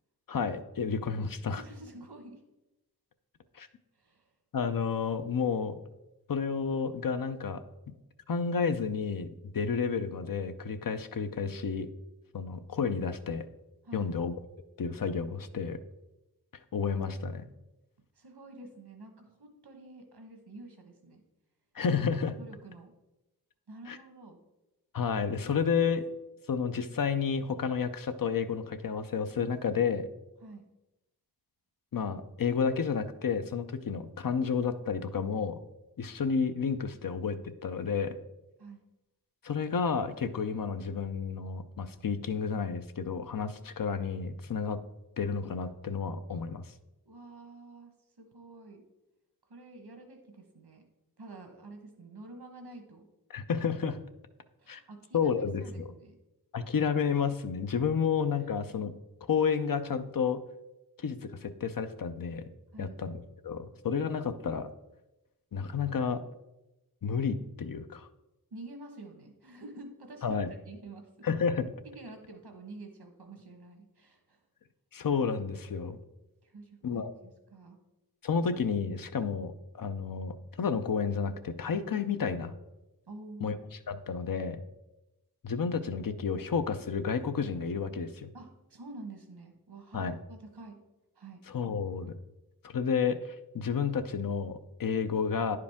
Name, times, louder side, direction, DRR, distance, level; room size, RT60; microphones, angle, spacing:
voice 1, 0.3-1.6 3.5-3.7 4.5-5.8 6.3-7.6 8.3-11.9 12.3-13.5 13.9-14.3 14.8-15.8 16.7-17.5 21.7-22.4 23.9-24.0 24.9-26.0 26.5-30.1 31.9-35.6 36.0-38.2 39.4-44.8 45.2-46.6 53.3-54.0 54.7-54.8 55.1-55.9 56.5-58.9 59.2-60.4 61.0-62.4 62.8-64.7 65.5-66.2 67.0-68.1 70.2-70.5 71.2-71.7 74.9-76.0 76.8-77.1 78.2-82.5 83.4-83.5 83.9-84.6 85.4-88.3 89.9-90.1 91.5-92.1 92.6-95.6, left 6 dB, 60° left, 10 dB, 0.6 m, -31 dB
voice 2, 1.6-2.4 3.9-4.3 13.8-14.1 18.1-21.2 21.8-22.0 22.4-22.9 23.7-24.4 30.4-30.6 38.6-38.8 47.0-48.8 49.5-50.9 51.2-53.1 54.6-56.2 58.4-58.5 62.7-63.0 68.5-71.3 71.8-74.4 76.4-77.8 83.1-83.6 88.3-90.8 91.1-91.4, right 2 dB, 85° right, 5 dB, 1.3 m, -48 dB
10.5 x 4.8 x 3.5 m, 0.97 s
wide cardioid pair, 55°, 39 cm